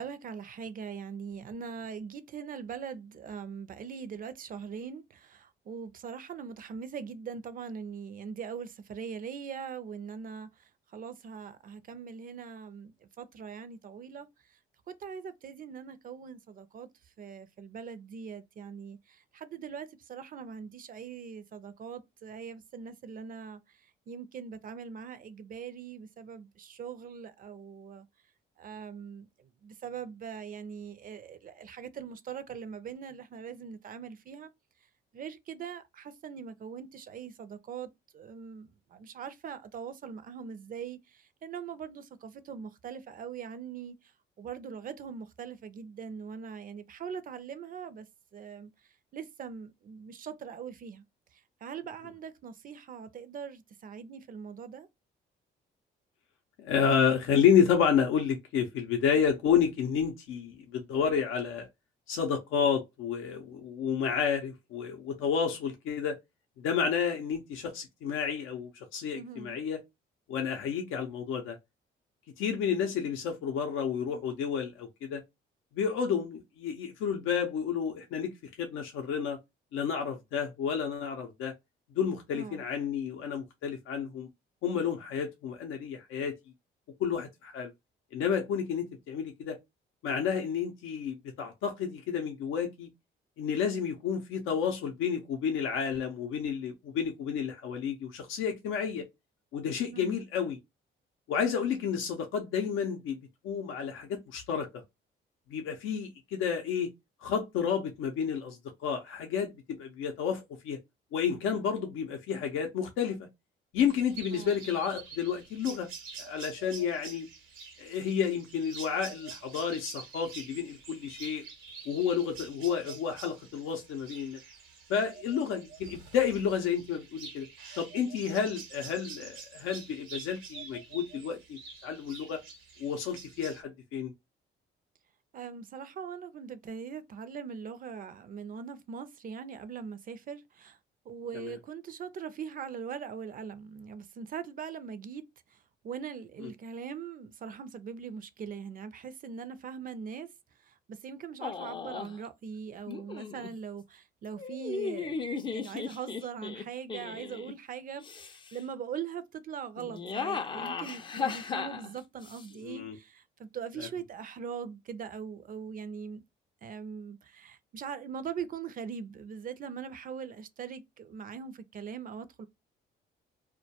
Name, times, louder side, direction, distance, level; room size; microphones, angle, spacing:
voice 1, 0.0-10.5 10.9-14.3 14.9-16.9 17.2-23.6 24.1-28.1 28.6-29.3 29.6-34.5 35.1-44.0 44.4-48.1 48.3-48.7 49.1-51.0 51.6-54.9 69.1-69.6 82.3-82.6 99.9-100.2 114.3-114.6 135.3-140.8 141.1-145.2 145.5-145.6 145.8-150.3 150.6-166.2 166.6-172.5, right 7 dB, 45° right, 0.4 m, -41 dB
voice 2, 56.6-61.7 62.1-66.2 66.6-69.8 70.3-71.6 72.4-75.2 75.7-78.3 78.6-79.4 79.7-81.5 82.0-84.3 84.6-86.3 87.0-87.7 88.1-89.6 90.0-92.9 93.4-99.1 99.5-100.6 101.3-103.2 103.4-104.7 105.5-106.9 107.2-110.8 111.1-113.2 113.7-115.9 116.2-117.3 117.8-121.5 121.9-124.4 124.9-127.5 127.8-131.6 131.8-132.4 132.8-134.1 141.3-141.5 146.4-146.5 162.6-163.0 163.8-163.9, left 7 dB, 90° left, 0.5 m, -30 dB
sound 1, 113.9-133.6, right 5 dB, 90° right, 0.8 m, -47 dB
sound 2, 151.4-152.2 152.9-153.5 154.4-157.5 158.0-158.6 159.8-162.5, left 5 dB, 25° left, 0.3 m, -36 dB
2.2 x 2.1 x 2.7 m
cardioid pair, 90°, 20 cm